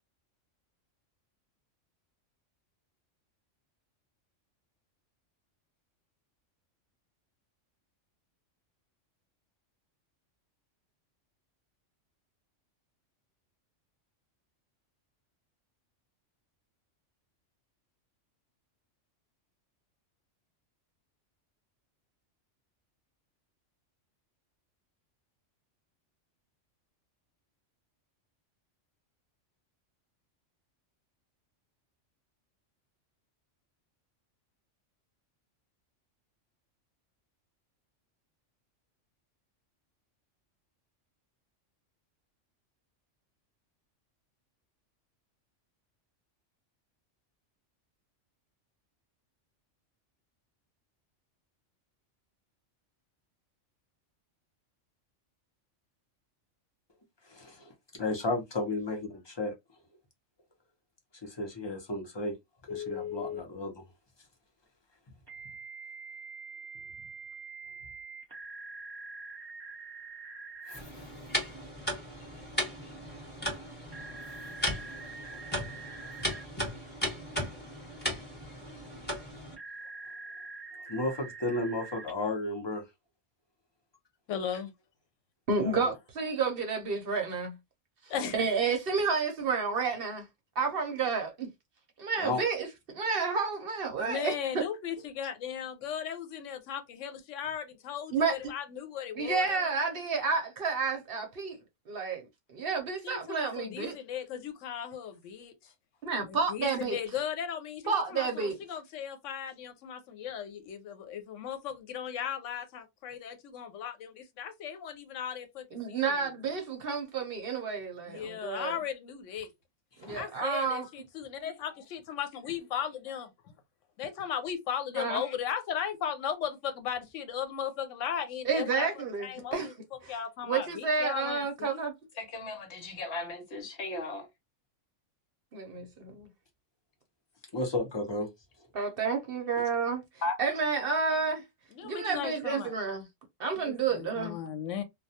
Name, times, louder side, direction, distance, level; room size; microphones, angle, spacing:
voice 1, 57.3-59.5 61.2-62.3 62.7-63.8 70.7-70.9 80.9-82.8 85.6-85.9 92.2-92.4 120.0-120.2 137.5-138.3, left 2 dB, 25° left, 0.6 m, -33 dB
Telephone, 62.7-63.4 65.3-70.8 73.9-76.4 79.6-82.1, equal, 20° right, 1.0 m, -43 dB
sound 1, 70.7-79.6, equal, 10° left, 1.1 m, -36 dB
voice 2, 84.3-84.7 88.1-88.4 94.0-99.7 103.0-105.5 106.3-116.1 118.1-119.5 120.1-123.3 124.0-128.9 129.2-129.7 130.1-131.8 141.7-142.7 143.6-144.8, left 8 dB, 85° left, 0.9 m, -37 dB
voice 3, 85.5-87.5 88.3-90.3 90.6-91.5 92.0-94.7 98.1-98.5 99.1-101.6 101.9-104.0 106.0-107.0 107.8-108.6 115.7-118.8 120.0-120.9 124.9-125.2 128.4-129.7 130.0-130.2 130.5-131.9 135.5-136.3 138.7-140.0 140.4-141.4 141.8-143.0 143.4-144.4, right 5 dB, 55° right, 0.8 m, -30 dB
voice 4, 132.2-134.3 140.2-140.3, left 2 dB, 65° left, 1.0 m, -36 dB
2.3 x 2.3 x 2.7 m
omnidirectional pair, 1.3 m